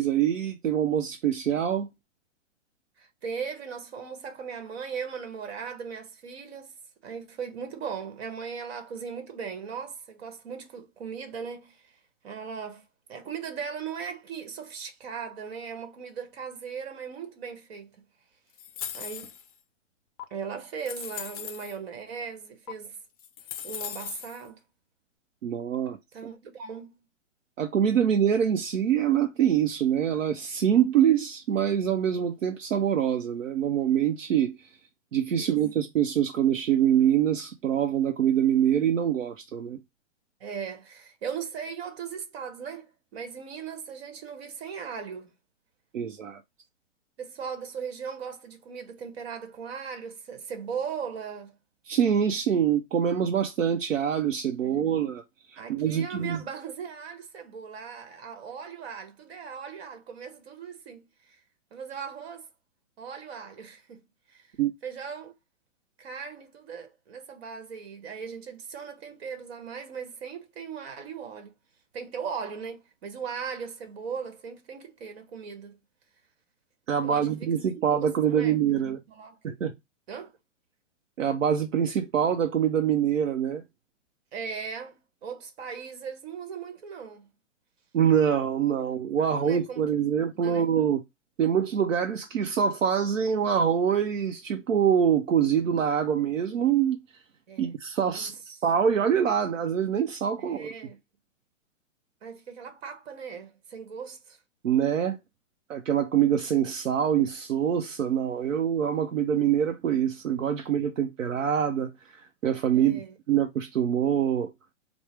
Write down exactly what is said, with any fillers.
aí, teve um almoço especial. Teve, nós fomos almoçar com a minha mãe, eu, meu namorado, minhas filhas. Aí foi muito bom. Minha mãe, ela cozinha muito bem. Nossa, eu gosto muito de co- comida, né? Ela, a comida dela não é que sofisticada, né? É uma comida caseira, mas muito bem feita. Aí ela fez lá uma maionese, fez um lombo assado. Tá Nossa. muito bom. A comida mineira em si, ela tem isso, né? Ela é simples, mas ao mesmo tempo saborosa, né? Normalmente, dificilmente Isso. as pessoas quando chegam em Minas provam da comida mineira e não gostam, né? É, eu não sei em outros estados, né? Mas em Minas a gente não vive sem alho. Exato. O pessoal da sua região gosta de comida temperada com alho, ce- cebola. Sim, sim, comemos bastante alho, cebola, mas Aqui a minha utiliza- base é alho, cebola, a- a- óleo, alho, tudo é óleo e alho, começa tudo assim. Vai fazer o arroz, óleo, alho, feijão, carne, tudo é nessa base aí. Aí a gente adiciona temperos a mais, mas sempre tem o alho e o óleo. Tem que ter o óleo, né? Mas o alho, a cebola, sempre tem que ter na comida. é a Eu acho base que fica sem principal da gosto, não comida é? Quando a mineira, gente né? não coloca. Hã? É a base principal da comida mineira, né? É, outros países eles não usam muito, não. Não, não. O Pra comer arroz, como por quentão, né? exemplo, tem muitos lugares que só fazem o arroz tipo cozido na água mesmo e É, só isso. sal e olhe lá, né? Às vezes nem sal coloca, É. Aí fica aquela papa, né? Sem gosto. né? Aquela comida sem sal, insossa, não. Eu amo a comida mineira por isso. Eu gosto de comida temperada. Minha família É. me acostumou.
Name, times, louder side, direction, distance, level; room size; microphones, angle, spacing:
voice 1, 0.0-1.9 25.4-26.0 27.6-34.7 35.1-39.8 45.9-46.4 51.9-55.2 55.5-56.4 64.6-64.7 76.9-79.0 79.4-79.7 81.2-83.6 87.9-91.0 91.4-97.0 97.6-98.3 98.6-100.7 104.6-105.2 105.7-113.0 113.3-114.5, right 9 dB, 90° right, 0.6 m, -25 dB
voice 2, 3.0-6.7 7.0-12.0 12.2-12.8 13.1-17.9 18.9-19.3 20.3-23.0 23.6-24.6 26.1-27.0 35.3-35.6 40.4-45.3 47.2-51.5 54.6-54.9 55.6-61.4 61.7-62.5 63.0-64.4 64.8-65.3 66.0-71.5 71.9-75.8 77.0-77.5 78.0-79.4 80.1-80.4 84.3-87.3 89.2-90.7 97.5-97.8 98.1-98.6 100.4-101.0 102.2-104.4 112.7-113.2, right 6 dB, 55° right, 1.1 m, -38 dB
sound 1, 18.6-19.6 20.2-20.3 20.8-21.7 22.7-22.8 23.2-24.4, left 9 dB, 30° left, 0.5 m, -38 dB
4.4 x 2.0 x 3.2 m
hypercardioid pair, 135°, 37 cm